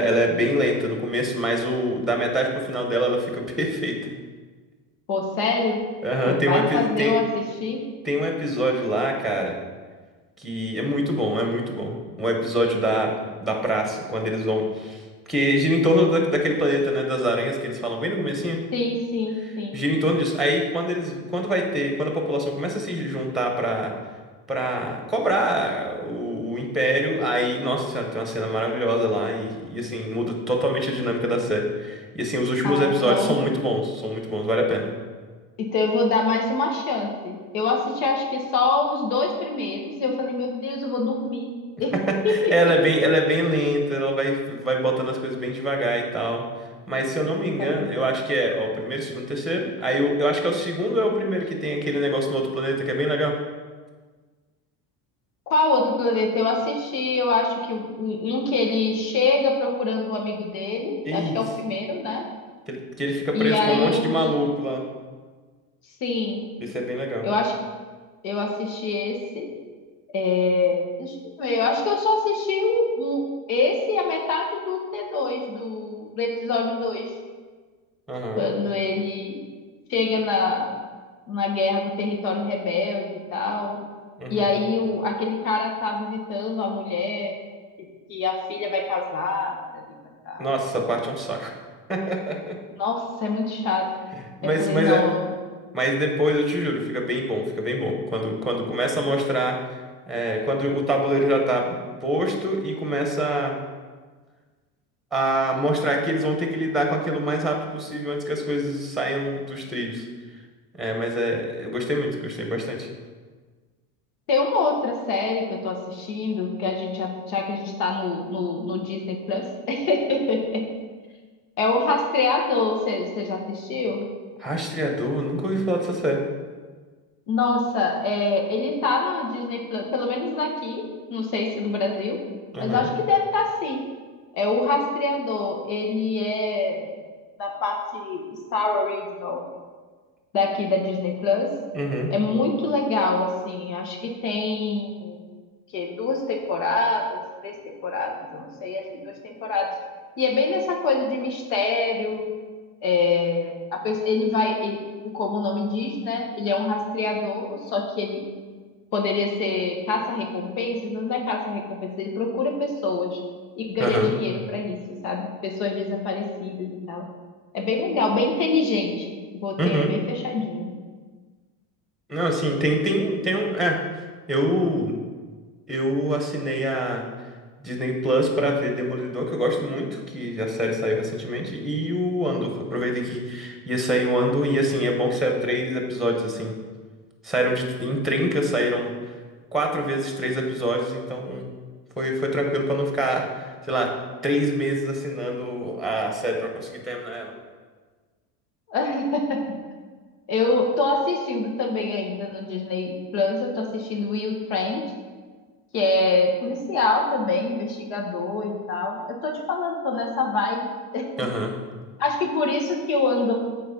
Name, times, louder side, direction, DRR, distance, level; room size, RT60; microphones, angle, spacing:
voice 1, 0.0-4.1 6.0-7.1 8.0-9.5 10.4-11.9 12.2-13.1 13.4-15.0 15.3-18.6 19.7-23.9 24.5-34.9 42.3-46.4 46.9-53.3 61.1-61.4 62.7-64.8 66.6-67.3 78.1-78.4 84.2-84.5 90.4-91.5 91.9-92.6 94.4-95.0 95.7-99.6 100.1-103.6 105.1-110.0 110.8-112.9 124.4-126.2 132.5-132.9 141.7-142.1 163.8-164.1 169.6-169.9 172.1-175.0 175.7-177.1 177.6-186.5 187.2-188.9 189.5-191.4 192.0-193.9 194.2-197.3 211.2-211.6, equal, ahead, 2 dB, 1.0 m, -24 dB
voice 2, 5.1-5.8 6.3-7.8 18.7-19.8 32.6-33.4 35.6-41.5 41.8-41.9 42.2-42.5 47.6-47.9 55.5-62.3 63.3-64.1 66.0-66.4 67.2-67.6 68.2-69.5 70.1-77.1 78.4-79.4 79.9-80.8 81.3-83.8 84.3-87.4 88.1-89.8 90.2-90.4 92.8-93.9 94.4-95.3 114.3-120.6 121.6-124.1 127.3-132.2 132.6-133.8 134.3-136.9 137.4-139.4 140.3-141.5 142.1-145.2 145.7-147.6 147.8-149.7 150.2-152.2 152.8-154.8 155.1-158.2 158.9-163.2 163.6-167.0 167.5-170.7 198.7-199.4 200.3-204.9 205.7-210.6 210.9-211.1 212.0-213.3, left 3 dB, 70° left, 1 dB, 1.5 m, -25 dB
7.6 x 4.4 x 5.3 m, 1.4 s
cardioid pair, 145°, 43 cm